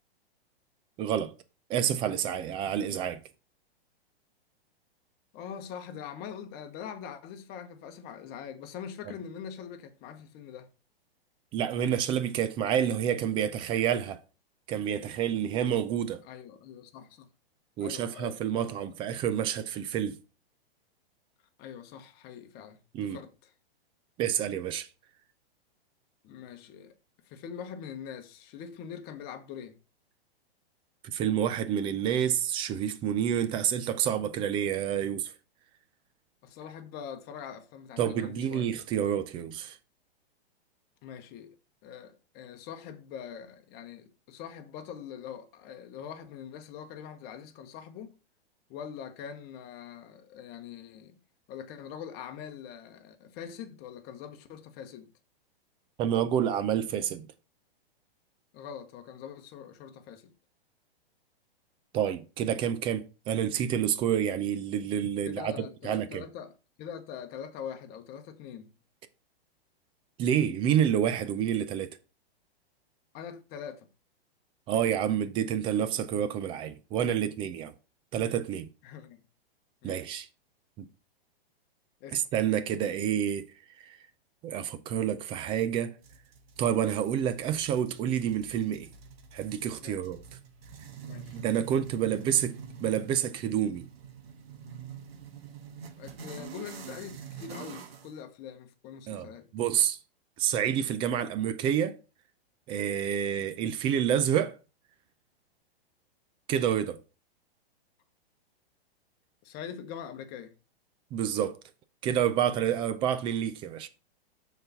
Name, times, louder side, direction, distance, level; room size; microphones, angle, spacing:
voice 1, 1.0-1.3 1.7-3.2 11.5-14.2 14.7-16.2 17.8-20.2 22.9-23.2 24.2-24.9 31.0-35.3 38.0-39.8 56.0-57.3 61.9-65.5 65.8-66.2 70.2-71.9 74.7-77.7 78.1-78.7 79.8-80.3 80.8-80.9 82.1-83.4 83.8-84.0 84.4-85.9 86.6-88.9 89.3-90.2 91.3-92.5 92.8-93.9 99.1-100.0 100.4-102.0 102.7-104.5 106.5-107.0 111.1-111.6 112.0-113.9, right 9 dB, 15° right, 0.4 m, -28 dB
voice 2, 5.3-10.7 16.2-17.3 17.8-18.9 21.6-23.5 26.2-26.9 27.3-29.8 36.4-38.7 41.0-41.5 41.8-48.1 48.7-51.2 51.5-55.1 58.5-60.3 65.2-68.7 73.1-73.9 78.8-79.2 79.8-80.0 82.0-82.2 89.8-90.0 91.0-91.4 96.0-99.5 109.4-110.5, left 8 dB, 30° left, 1.1 m, -43 dB
sound 1, 86.0-98.1, right 6 dB, 75° right, 1.4 m, -46 dB
6.8 x 4.1 x 5.6 m
hypercardioid pair, 140°, 31 cm